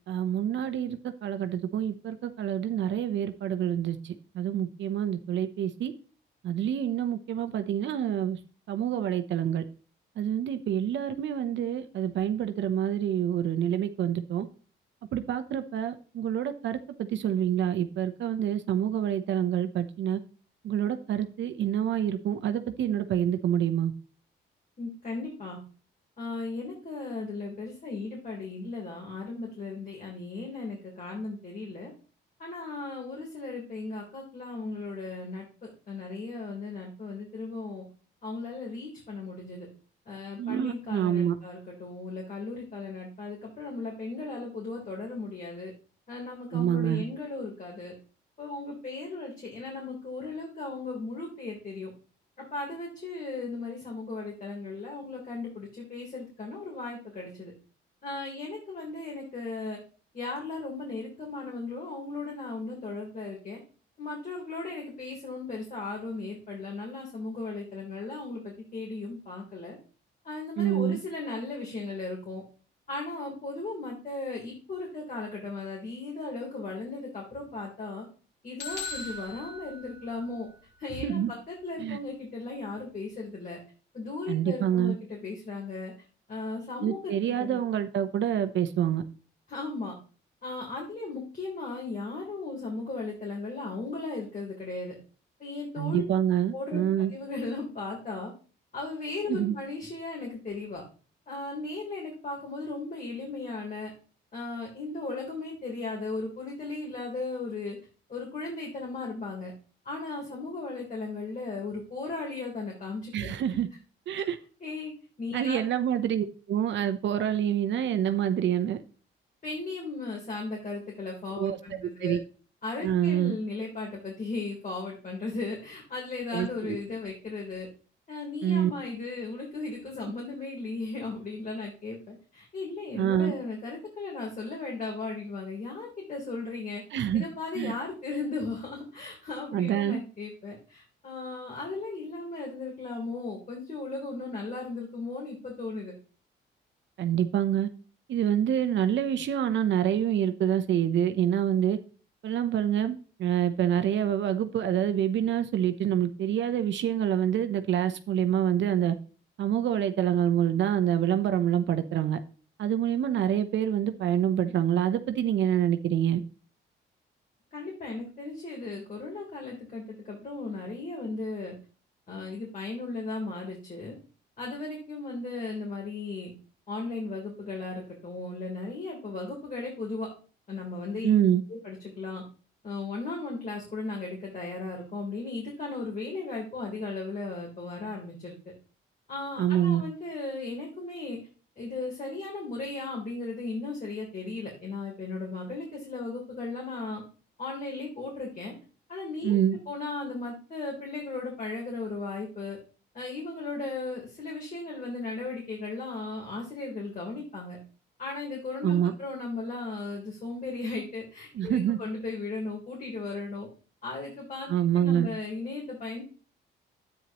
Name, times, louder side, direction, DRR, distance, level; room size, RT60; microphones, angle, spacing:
voice 1, 0.1-5.9 6.4-8.4 8.7-9.6 10.2-14.5 15.1-20.2 20.6-23.9 40.4-41.3 46.5-47.0 70.6-71.0 81.0-81.3 81.8-82.0 84.3-84.9 86.8-89.0 95.8-97.1 99.3-99.5 113.1-113.7 114.1-114.4 115.3-118.8 121.4-122.2 122.8-123.4 126.3-126.8 128.4-128.7 132.9-133.3 136.9-137.2 137.6-137.7 139.5-140.0 147.0-147.7 148.1-151.8 152.2-158.9 159.4-162.2 162.6-166.2 181.0-181.4 189.4-189.8 199.2-199.6 208.6-208.9 211.3-211.8 214.5-215.1, right 10 dB, 65° right, 8 dB, 0.8 m, -27 dB
voice 2, 24.8-25.6 26.2-31.9 32.4-37.8 38.2-39.7 40.1-45.7 46.1-47.9 48.4-51.9 52.4-57.5 58.0-59.8 60.1-63.6 64.0-69.8 70.2-72.4 72.9-78.0 78.4-80.5 80.8-83.6 83.9-85.9 86.3-87.6 89.5-89.9 90.4-94.9 95.4-96.0 96.5-98.3 98.7-100.8 101.3-103.9 104.3-107.8 108.1-109.5 109.9-113.3 114.2-114.3 114.6-114.9 115.2-115.6 119.4-122.2 122.6-127.7 128.1-136.8 137.1-145.9 167.5-171.5 172.1-174.0 174.4-176.3 176.7-180.1 180.5-181.1 181.5-182.2 182.6-188.4 189.1-191.2 191.6-197.0 197.4-198.5 198.9-199.4 199.7-202.6 202.9-207.6 208.0-213.5 213.8-216.0, left 3 dB, 40° left, -1 dB, 3.4 m, -36 dB
sound 1, 78.6-80.5, left 3 dB, 60° left, 3.4 m, -39 dB
10.0 x 9.0 x 3.0 m, 0.38 s
cardioid pair, 90°, 20 cm